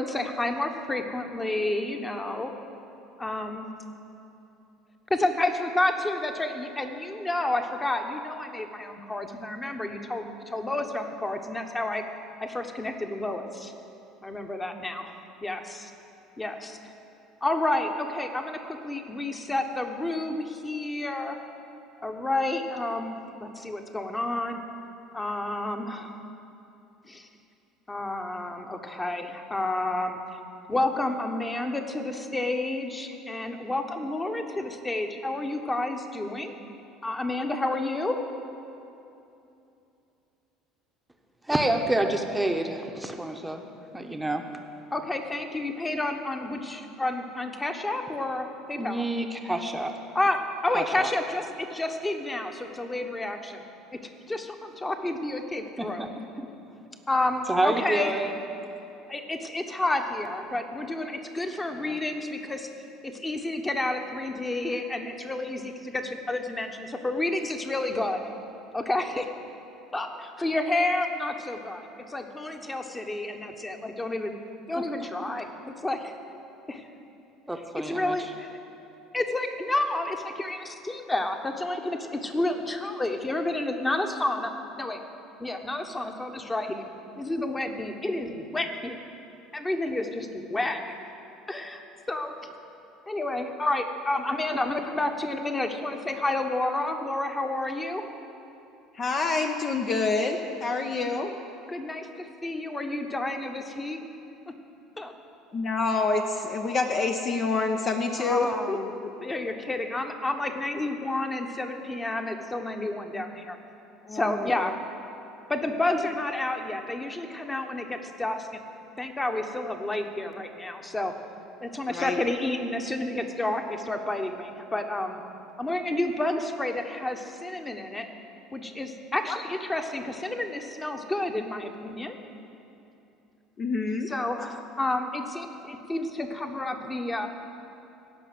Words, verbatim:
say hi more frequently, you know. Um, because I, I forgot too, that's right, and you know, I forgot, you know I made my own cards, and I remember you told, you told Lois about the cards, and that's how I, I first connected with Lois. I remember that now. Yes, yes. All right, okay, I'm going to quickly reset the room here. All right, um, let's see what's going on. Um, um, okay, um, welcome Amanda to the stage, and welcome Laura to the stage. How are you guys doing? Uh, Amanda, how are you? Hey, I'm good, I just paid. Just wanted to let you know. Okay, thank you. You paid on, on which, on, on Cash App or PayPal? Me, Cash App. Ah, oh wait, Cash, Cash App, just, it just did now, so it's a late reaction. It just when I'm talking to you, it came through. um, so how okay. are you doing? It's, it's hot here, but we're doing, it's good for readings because it's easy to get out of three D and it's really easy to get to other dimensions. So for readings, it's really good, okay? For your hair, not so good. It's like Ponytail City, and that's it. Like, don't even, don't even try. It's like, that's funny. It's really, image. It's like no, it's like you're in a steam bath. That's the only thing. It's, it's real, truly. If you've ever been in a, not as sauna. No wait, yeah, not as sauna. Sauna is dry heat. This is the wet heat. It is wet heat. Everything is just wet. So, anyway, all right, um, Amanda, I'm going to come back to you in a minute. I just want to say hi to Laura. Laura, how are you? Hi, I'm doing good. How are you? Good, nice to see you. Are you dying of this heat? No, it's we got the A C on seventy-two. Oh, you're kidding. I'm I'm like ninety-one and seven P M It's still ninety-one down here. So yeah, but the bugs are not out yet. They usually come out when it gets dusk, and thank God we still have light here right now. So that's when I start right. getting eaten. As soon as it gets dark, they start biting me. But um, I'm wearing a new bug spray that has cinnamon in it, which is actually interesting because cinnamon this smells good in my opinion. Mm-hmm. So um, it seems it seems to cover up the uh,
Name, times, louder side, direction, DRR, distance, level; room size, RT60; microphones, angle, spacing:
voice 1, 0.0-2.5 3.2-3.6 5.2-12.0 12.4-13.7 14.2-15.1 15.4-15.9 16.4-16.5 17.4-21.4 22.0-24.6 25.1-26.2 27.0-27.3 27.9-30.4 30.7-36.5 37.0-38.3 44.9-49.0 50.1-53.6 53.9-54.0 54.3-56.0 57.1-58.1 59.1-62.7 63.0-68.2 68.7-69.3 69.9-74.3 74.7-76.1 76.7-76.9 77.8-78.5 79.1-84.5 84.8-85.0 85.4-86.8 87.2-89.0 89.5-90.8 91.5-92.5 93.1-98.1 101.0-101.1 101.7-104.0 105.0-105.1 108.2-108.9 109.2-113.6 114.1-114.8 115.5-118.6 119.0-121.1 121.6-125.2 125.6-128.1 128.5-132.2 134.1-137.3, left 2 dB, 15° left, 5 dB, 1.2 m, -30 dB
voice 2, 41.5-43.6 43.9-44.4 48.8-49.9 50.7-51.1 55.8-56.1 56.4-56.5 57.5-58.4 61.8-62.0 74.8-74.9 77.5-78.3, right 1 dB, 5° right, 4 dB, 1.0 m, -28 dB
voice 3, 98.9-101.3 105.5-108.8 114.1-114.5 121.9-122.2 129.3-129.4 133.6-134.1 134.4-134.5, left 3 dB, 35° left, 5 dB, 0.7 m, -27 dB
16.5 x 5.8 x 7.7 m, 2.8 s
figure-of-eight pair, 60°, 0 cm